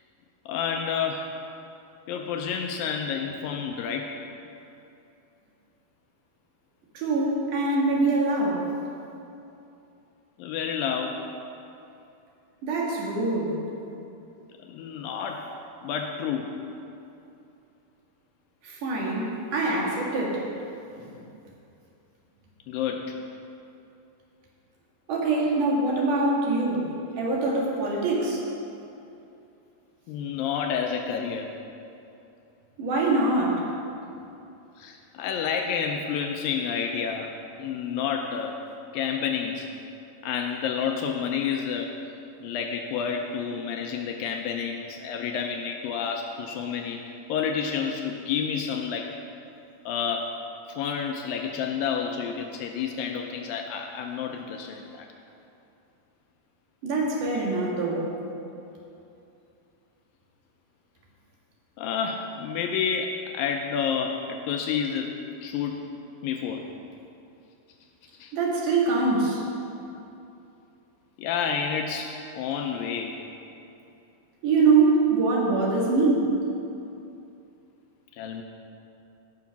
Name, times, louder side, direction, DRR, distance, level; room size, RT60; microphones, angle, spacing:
voice 1, 0.5-1.3 2.1-4.1 10.4-11.2 14.7-15.5 15.8-16.5 22.7-23.2 30.1-31.5 34.8-37.3 37.6-38.6 38.9-39.7 40.2-41.9 42.4-47.0 47.3-49.1 49.9-50.4 50.7-55.1 61.8-65.2 65.4-65.9 66.2-66.6 68.2-68.3 71.2-73.2 76.3-76.4 78.1-78.4, left 7 dB, 80° left, 3 dB, 2.3 m, -29 dB
voice 2, 6.9-8.7 12.6-13.5 18.6-20.4 25.1-26.8 27.2-28.4 32.8-33.6 56.8-58.1 68.3-69.4 74.4-76.2, right 3 dB, 60° right, -3 dB, 3.2 m, -24 dB
17.5 x 6.1 x 5.9 m, 2.7 s
omnidirectional pair, 4.4 m